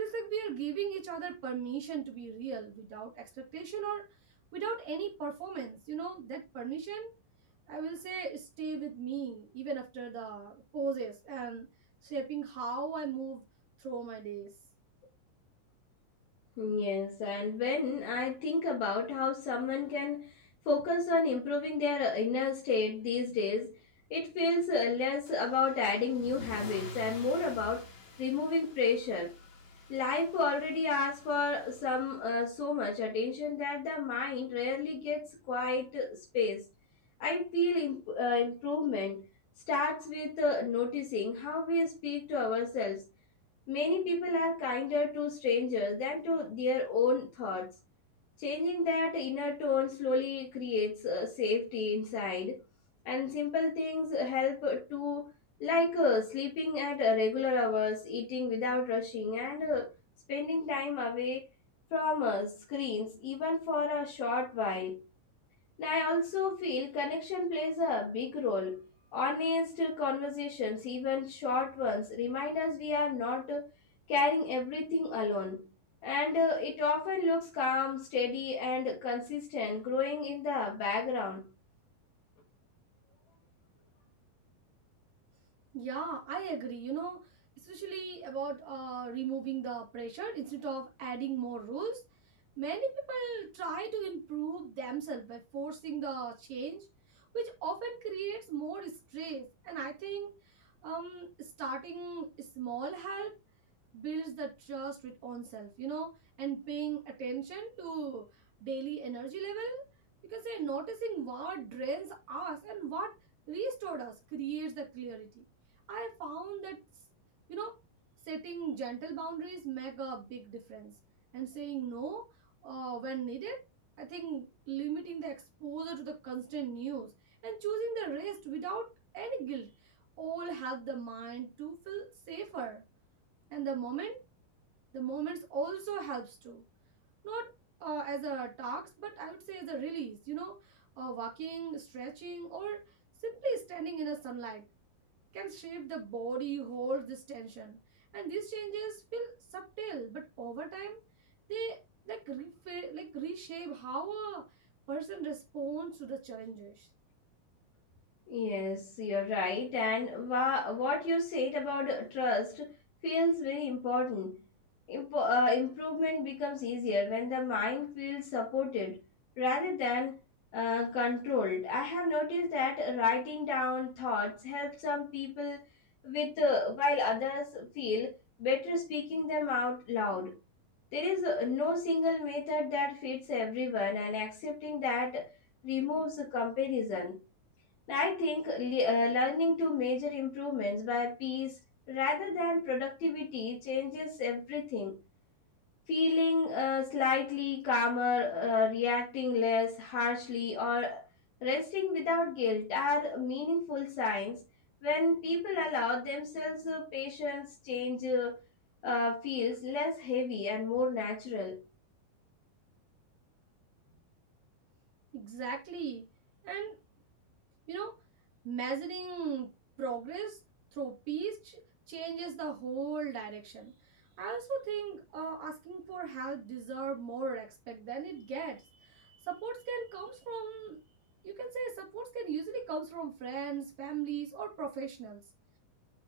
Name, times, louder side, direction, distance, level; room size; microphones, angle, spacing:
voice 1, 0.0-4.0 4.5-7.1 7.7-11.7 12.0-13.4 13.8-14.5 85.7-87.3 87.6-92.0 92.6-103.3 103.9-106.1 106.4-108.2 108.6-109.8 110.3-113.1 113.5-115.5 115.9-116.8 117.5-117.7 118.3-120.9 121.3-122.2 122.6-123.6 124.0-127.1 127.4-128.9 129.1-129.9 130.2-132.8 133.5-134.2 134.9-136.6 137.2-137.5 137.8-142.8 143.2-144.6 145.3-147.8 148.1-151.0 151.5-151.8 152.1-154.5 154.9-156.9 215.1-216.0 216.4-216.8 217.7-217.9 218.5-219.5 219.8-220.4 220.7-221.6 221.9-230.8 231.2-235.2, right 6 dB, 75° right, 3.9 m, -38 dB
voice 2, 16.6-20.4 20.7-23.7 24.1-27.9 28.2-29.3 29.9-36.7 37.2-39.3 39.7-43.0 43.7-47.7 48.4-52.6 53.1-55.3 55.6-59.9 60.3-61.4 61.9-65.0 65.8-68.8 69.1-73.7 74.1-75.6 76.0-81.5 158.3-162.7 163.0-164.4 164.9-169.0 169.4-170.2 170.5-175.6 176.0-178.1 178.4-180.3 180.9-185.3 185.6-187.2 187.9-191.6 191.9-195.0 195.9-201.0 201.4-204.4 204.8-208.4 208.8-211.6, left 3 dB, 85° left, 4.1 m, -31 dB
Car / Engine starting / Accelerating revving vroom, 25.3-32.4, left 1 dB, 55° left, 3.2 m, -48 dB
12.5 x 4.3 x 3.3 m
omnidirectional pair, 4.1 m